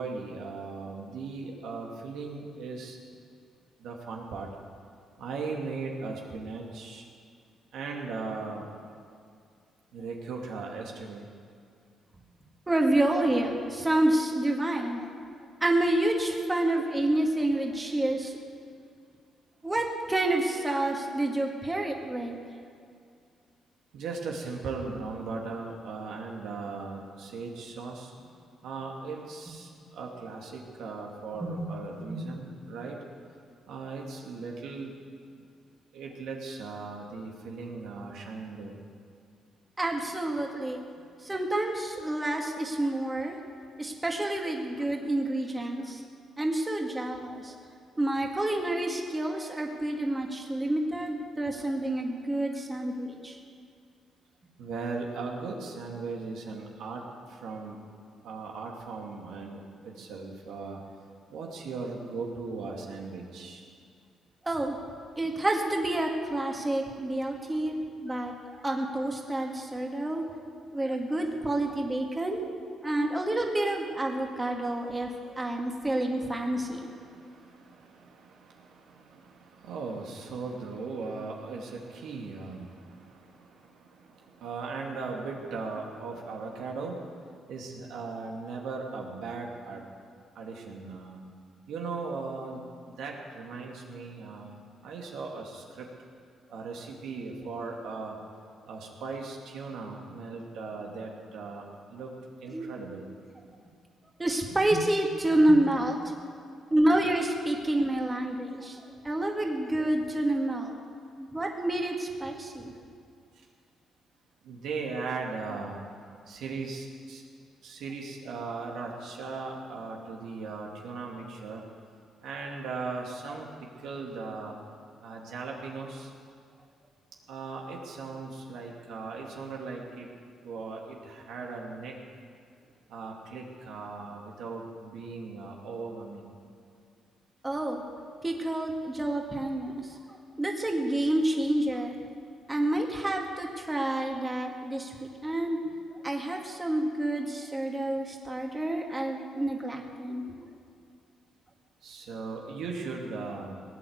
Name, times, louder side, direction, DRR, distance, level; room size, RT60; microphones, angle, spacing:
voice 1, 0.0-3.0 3.8-4.5 5.2-7.0 7.7-8.7 9.9-11.3 23.9-28.1 28.6-33.0 33.7-34.9 35.4-35.5 35.9-38.8 54.6-57.8 58.2-60.8 61.3-63.6 75.1-76.0 76.4-89.8 90.3-91.2 91.7-95.9 96.5-98.2 98.7-103.1 114.4-115.8 116.3-117.2 117.6-121.6 122.2-123.5 123.8-124.6 125.0-126.1 127.3-130.1 130.4-132.0 132.9-136.3 150.3-150.4 151.8-153.6, right 4 dB, 80° right, 0 dB, 2.4 m, -38 dB
voice 2, 12.7-15.1 15.6-18.3 19.6-22.4 31.4-31.7 32.1-32.2 39.8-40.8 41.2-43.4 43.8-46.0 46.4-47.6 48.0-53.4 64.5-64.8 65.2-70.2 70.7-72.4 72.8-75.1 75.4-76.9 102.5-102.7 104.2-106.0 106.7-110.7 111.2-112.7 137.4-137.8 138.2-141.9 142.5-145.6 146.0-150.2, right 1 dB, 15° right, 1 dB, 2.0 m, -28 dB
18.5 x 9.0 x 8.0 m, 2.3 s
cardioid pair, 90°, 0 cm